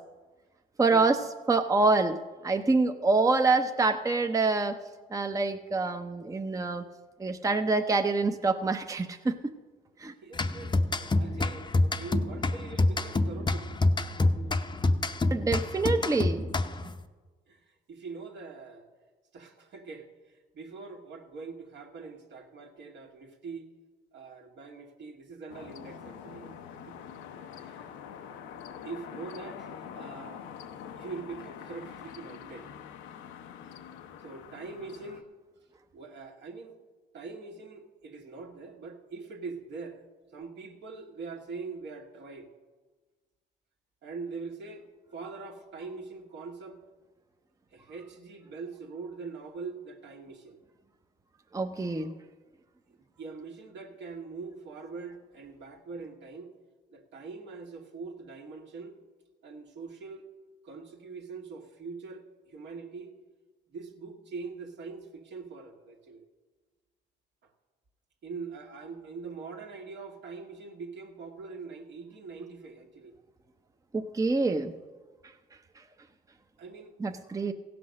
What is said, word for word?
For us, for all, I think all are started uh, uh, like um, in uh, started their career in stock market. Definitely. If you know the stock market before what going to happen in stock market or Nifty or Bank Nifty, this is and all index actually. If know that, uh, you will become crore one day. So time machine, wh- uh, I mean, time machine, it is not there. But if it is there, some people they are saying they are tried, and they will say father of time machine concept. H G. Wells wrote the novel The Time Machine, Okay. a machine that can move forward and backward in time. The time as a fourth dimension and social consequences of future humanity. This book changed the science fiction forever. Actually, in uh, I'm in the modern idea of time machine became popular in ni- eighteen ninety-five. Actually, Okay. I mean, That's great.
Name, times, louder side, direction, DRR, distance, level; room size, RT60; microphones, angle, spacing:
voice 1, 0.8-1.2 1.5-2.2 2.4-4.8 5.1-6.9 7.2-9.4 10.0-10.1 15.3-16.4 51.5-52.1 73.9-74.7 77.0-77.5, right 3 dB, 15° right, 7 dB, 0.6 m, -26 dB
voice 2, 10.2-10.8 11.1-13.8 17.5-18.9 19.3-23.7 24.1-26.5 26.9-27.0 27.6-27.9 28.8-30.5 31.0-32.7 33.7-33.8 34.2-35.3 35.9-36.8 37.1-40.0 40.3-42.5 44.0-44.9 45.1-46.8 47.7-50.6 53.0-56.5 56.9-59.0 59.4-60.3 60.6-63.1 63.7-66.2 67.4-67.5 68.2-73.1 76.6-77.0, right 4 dB, 70° right, 2 dB, 1.7 m, -43 dB
sound 1, 10.3-17.0, left 2 dB, 25° left, 0.7 m, -27 dB
crickets around motorway, 25.5-35.2, left 8 dB, 85° left, 0.7 m, -45 dB
16.0 x 6.0 x 6.4 m, 1.3 s
supercardioid pair, 75°, 19 cm